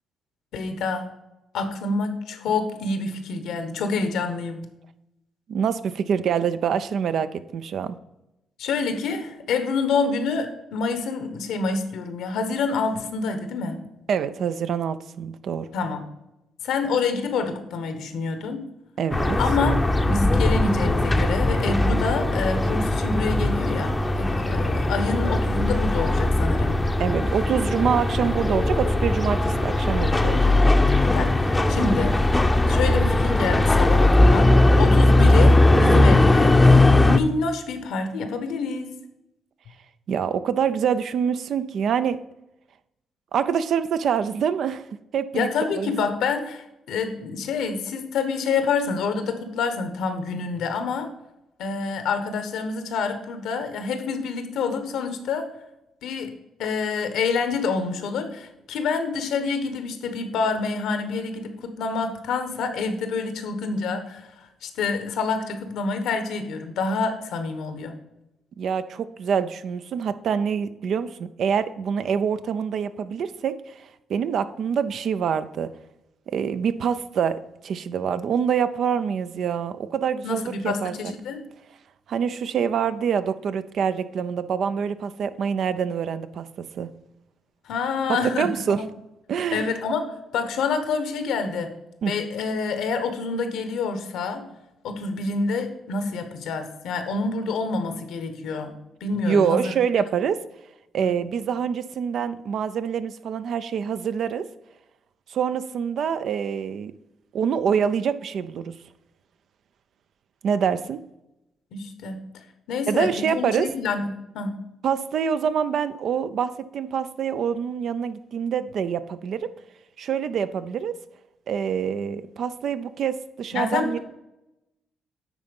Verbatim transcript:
Beyda, aklıma çok iyi bir fikir geldi. Çok heyecanlıyım. Nasıl bir fikir geldi acaba? Aşırı merak ettim şu an. Şöyle ki Ebru'nun doğum günü Mayıs'ın şey Mayıs diyorum ya. Haziran altısındaydı değil mi? Evet, Haziran altısında doğru. Tamam. Sen oraya gidip orada kutlamayı düşünüyordun. Evet. Ama biz gelemeyeceğimize göre ve Ebru da e, kurs için buraya geliyor ya. E, ayın otuzunda burada olacak sanırım. Evet, otuz Cuma akşam burada olacak, otuz bir Cumartesi de akşam burada. Heh. Şimdi şöyle bir fikir geldi sabah aklıma. otuz biri üzerinde minnoş bir parti yapabiliriz. Ya o kadar güzel düşünmüşsün ki yani arkadaşlarımızı da çağırırız değil mi? Hep Ya birlikte tabii ki oluruz. bak ben e, şey siz tabii şey yaparsanız orada da kutlarsanız tam gününde ama e, arkadaşlarımızı çağırıp burada ya hepimiz birlikte olup sonuçta bir e, eğlence de olmuş olur. Ki ben dışarıya gidip işte bir bar, meyhane bir yere gidip kutlamaktansa evde böyle çılgınca işte salakça kutlamayı tercih ediyorum. Daha samimi oluyor. Ya çok güzel düşünmüşsün. Hatta ne biliyor musun? Eğer bunu ev ortamında yapabilirsek benim de aklımda bir şey vardı. Ee, bir pasta çeşidi vardı. Onu da yapar mıyız ya? O kadar güzel Nasıl olur bir ki pasta yaparsak. çeşidi? Hani şu şey vardı ya Doktor Ötker reklamında. Babam böyle pasta yapmayı nereden öğrendi pastası? Hatırlıyor Ha. musun? Evet ama bak şu an aklıma bir şey geldi. Hı. Ve e, eğer otuzunda geliyorsa otuz birinde nasıl yapacağız? Yani onun burada olmaması gerekiyor. Bilmiyorum Yo, şöyle hazırlık. yaparız. Ee, biz daha öncesinden malzemelerimizi falan her şeyi hazırlarız. Sonrasında ee, onu oyalayacak bir şey buluruz. Ne dersin? İşte. Ya da bir Neyse şey bir şey yaparız. plan. Ha. Pastayı o zaman ben o bahsettiğim pastayı onun yanına gittiğimde de yapabilirim. Şöyle de yapabiliriz. Ee, pastayı bu kez Yani dışarıdan yap- sen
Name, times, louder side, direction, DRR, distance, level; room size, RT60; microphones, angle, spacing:
voice 1, 0.5-1.1 1.5-4.6 8.6-13.8 15.7-16.1 16.6-18.6 19.4-19.8 20.0-26.8 31.0-32.2 32.7-34.5 34.8-36.6 37.0-38.9 45.3-51.1 51.6-55.5 56.0-56.3 56.6-67.9 80.2-81.4 87.6-88.9 89.5-90.1 90.3-91.7 92.1-94.5 94.8-99.7 101.0-101.1 111.7-112.3 112.7-114.6 123.5-124.0, left 4 dB, 80° left, 8 dB, 1.2 m, -27 dB
voice 2, 5.5-8.0 14.1-15.7 19.0-19.4 27.0-30.5 40.1-42.2 43.3-44.9 45.1-45.5 45.8-45.9 68.6-75.7 76.3-81.1 82.1-86.9 88.1-88.8 89.3-89.8 92.0-92.1 99.2-100.4 100.9-104.4 105.3-106.9 107.3-108.7 110.4-111.0 112.9-113.7 114.8-119.5 120.0-120.9 121.5-124.0, right 7 dB, 65° right, 12 dB, 0.5 m, -25 dB
sound 1, 19.1-37.2, left 2 dB, 15° left, 0.7 m, -19 dB
9.7 x 3.9 x 5.4 m, 0.90 s
cardioid pair, 90°, 0 cm